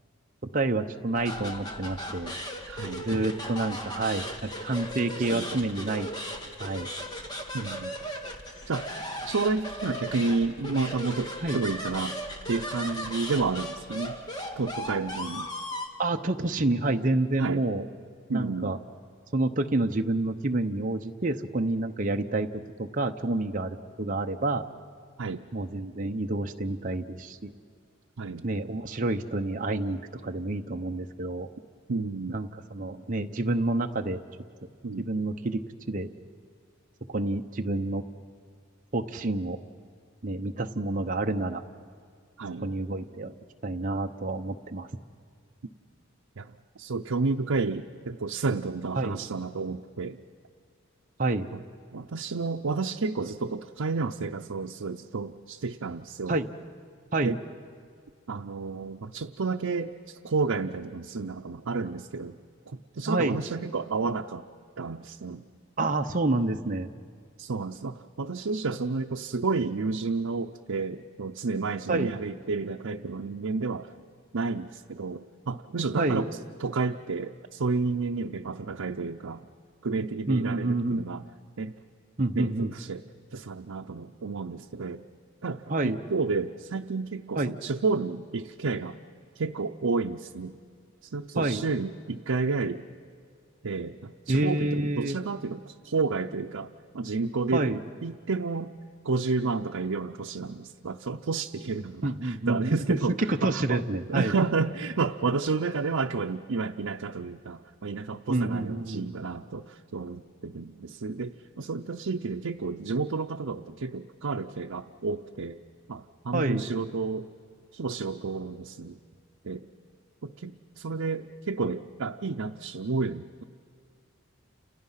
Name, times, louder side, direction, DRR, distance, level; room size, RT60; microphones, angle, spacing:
voice 1, 0.5-2.3 3.0-6.1 6.6-6.9 11.4-11.6 16.0-17.9 18.3-18.8 19.3-24.6 25.5-27.5 28.4-31.5 32.3-34.2 35.0-36.1 37.1-38.0 38.9-39.6 40.2-41.6 42.6-43.3 43.6-44.9 49.0-49.2 51.2-51.5 56.3-56.5 57.1-57.3 63.1-63.4 65.8-66.9 71.9-72.1 76.0-76.2 80.3-81.0 82.2-82.7 85.7-86.0 87.3-87.5 91.4-91.6 94.3-95.2 97.5-97.8 102.0-103.0 103.3-104.3 108.3-109.1 116.3-116.7, right 2 dB, 40° right, 4 dB, 0.8 m, -28 dB
sound 1, 1.1-15.9, equal, 20° left, 1.8 m, -37 dB
voice 2, 2.7-3.1 5.2-5.6 7.5-7.9 8.7-8.9 9.2-12.2 12.5-14.2 14.6-15.5 17.4-17.6 18.3-18.8 25.2-25.5 28.2-28.5 31.9-32.4 34.8-35.1 42.4-42.7 46.4-50.2 51.5-51.6 51.9-56.4 57.2-57.4 58.3-62.4 62.7-64.5 64.8-65.4 67.4-73.9 74.3-79.5 79.8-81.2 81.6-81.8 82.3-83.0 83.3-85.0 85.4-89.0 89.4-90.6 91.0-92.8 93.6-98.7 99.0-103.1 103.4-103.8 104.1-115.6 115.9-117.3 117.7-119.0 119.4-119.7 120.2-123.4, right 4 dB, 85° right, 3 dB, 0.6 m, -31 dB
29.5 x 27.5 x 5.7 m, 2.1 s
head